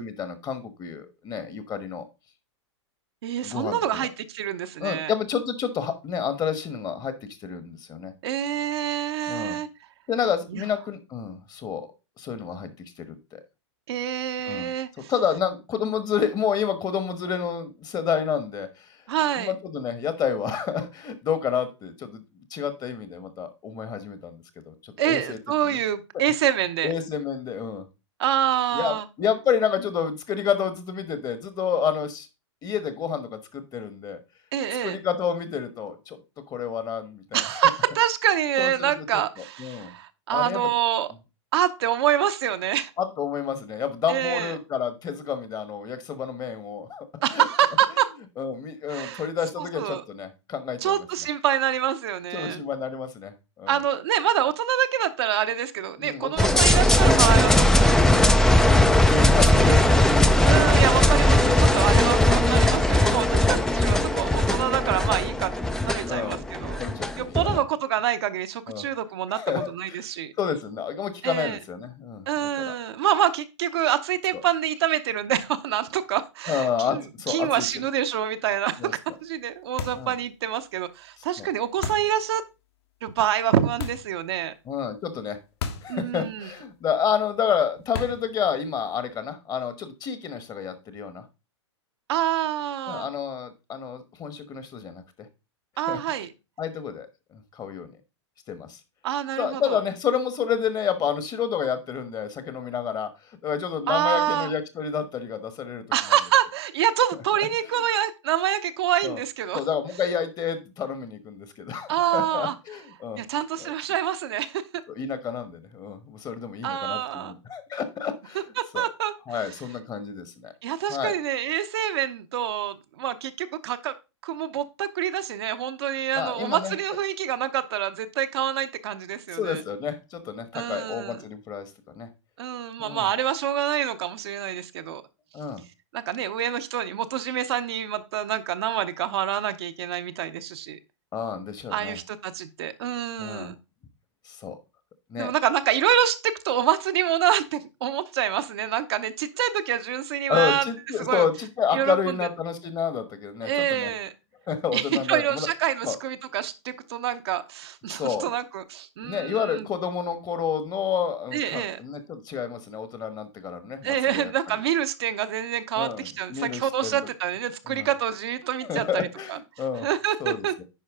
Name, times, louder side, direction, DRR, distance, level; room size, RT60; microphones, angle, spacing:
voice 1, 0.0-2.0 3.4-4.1 4.8-7.1 7.4-8.1 9.3-9.6 10.1-11.9 12.2-13.4 14.4-14.7 15.0-19.0 19.4-22.2 22.5-25.4 25.6-25.8 26.8-27.8 28.7-32.3 32.6-34.2 34.8-36.2 36.5-37.6 38.6-38.9 39.4-39.9 40.3-40.7 43.0-47.1 47.3-47.4 48.4-50.9 52.3-53.7 56.0-56.8 57.0-57.7 58.0-60.7 61.8-62.1 63.4-63.6 66.1-67.6 68.7-68.8 69.3-70.0 70.4-72.7 76.5-77.7 78.8-78.9 79.9-80.1 81.4-81.5 84.7-85.4 85.8-91.2 92.8-95.0 95.9-96.0 96.6-98.0 98.5-98.8 99.4-105.8 107.6-107.8 109.0-109.2 109.5-113.2 113.6-113.7 114.9-118.4 118.7-118.8 119.3-120.5 120.9-121.1 126.1-126.7 129.3-132.1 132.8-133.1 135.3-135.6 141.1-142.0 143.2-143.5 144.2-144.6 145.1-145.3 150.3-153.9 154.5-155.5 155.8-156.0 157.9-158.3 159.0-164.3 165.8-167.0 167.7-167.9 168.6-169.9 170.2-170.6, left 7 dB, 25° left, 11 dB, 1.2 m, -29 dB
voice 2, 3.2-5.1 8.2-9.7 10.5-10.6 13.9-15.1 19.1-19.5 25.0-26.9 28.2-29.0 34.5-35.0 37.3-41.1 41.5-42.9 44.1-44.5 47.2-48.1 48.9-49.2 49.6-50.0 50.8-52.6 53.7-58.0 59.4-60.0 60.4-65.5 65.8-66.8 67.2-69.4 69.7-70.3 71.2-71.6 72.3-82.4 83.0-84.5 85.9-86.5 92.1-93.1 95.8-96.3 99.0-99.8 103.9-104.5 105.9-109.6 111.9-112.5 113.2-114.8 116.6-117.3 118.6-119.4 120.6-123.9 124.2-129.6 130.5-131.2 132.4-135.0 135.9-140.8 141.7-143.5 145.2-150.6 151.1-151.3 151.7-152.2 153.4-154.1 154.7-154.8 155.1-159.7 161.3-161.8 163.8-165.9 166.2-169.4 169.8-170.5, right 11 dB, 60° right, 8 dB, 0.8 m, -26 dB
sound 1, 56.4-67.6, left 1 dB, 5° left, 0.4 m, -19 dB
sound 2, 79.8-80.2 81.8-82.2 83.8-84.1 85.6-86.0 86.2-86.3 87.9-88.3, left 5 dB, 60° left, 1.5 m, -33 dB
10.0 x 4.7 x 3.6 m, 0.28 s
hypercardioid pair, 110°, 15 cm